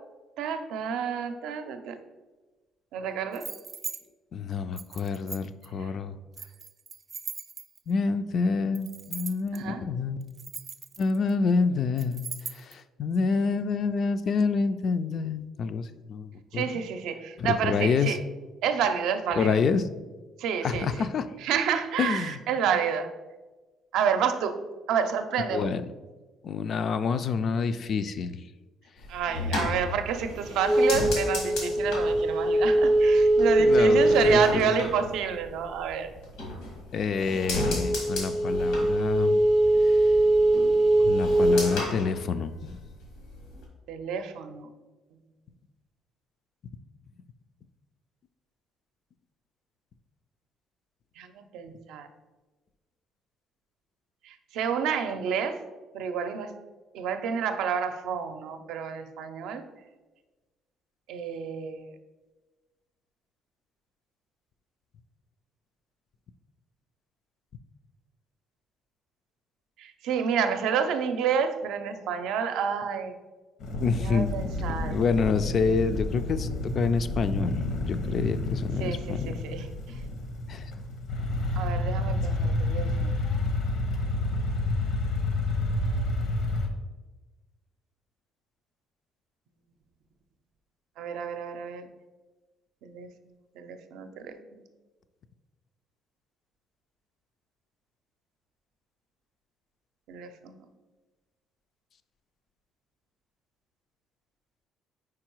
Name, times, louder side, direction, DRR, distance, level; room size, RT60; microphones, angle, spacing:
voice 1, 0.4-2.0 2.9-3.5 5.8-5.9 9.5-9.8 16.5-18.2 18.6-19.6 20.4-20.9 21.4-23.1 23.9-24.6 24.9-25.7 29.1-36.1 43.9-44.7 51.2-52.1 54.2-55.6 55.9-56.5 56.9-59.6 61.1-61.9 69.8-73.2 74.0-75.0 78.8-80.0 81.5-83.1 91.0-91.9 92.8-93.1 93.6-94.4 100.1-100.5, right 7 dB, 85° right, 7 dB, 0.5 m, -29 dB
sound 1, 3.3-4.0 4.8-5.7 6.3-7.9 8.7-9.6 10.2-11.3 12.0-12.7, right 4 dB, 30° right, 0.4 m, -39 dB
voice 2, 4.3-6.2 7.9-10.2 11.0-16.7 17.4-18.2 19.4-19.9 20.6-21.3 22.0-22.4 25.5-25.8 26.4-28.5 33.6-34.7 36.9-39.4 39.8-40.1 41.1-42.8 73.8-74.3 74.8-79.4 80.5-80.7, left 5 dB, 45° left, 11 dB, 0.3 m, -28 dB
sound 2, 29.0-35.8 36.2-36.9 37.2-42.9 43.1-43.6, right 1 dB, 90° left, 1.8 m, -23 dB
sound 3, 73.6-86.7, left 2 dB, 65° left, 0.8 m, -29 dB
4.8 x 4.7 x 4.5 m, 1.2 s
cardioid pair, 145°, 0 cm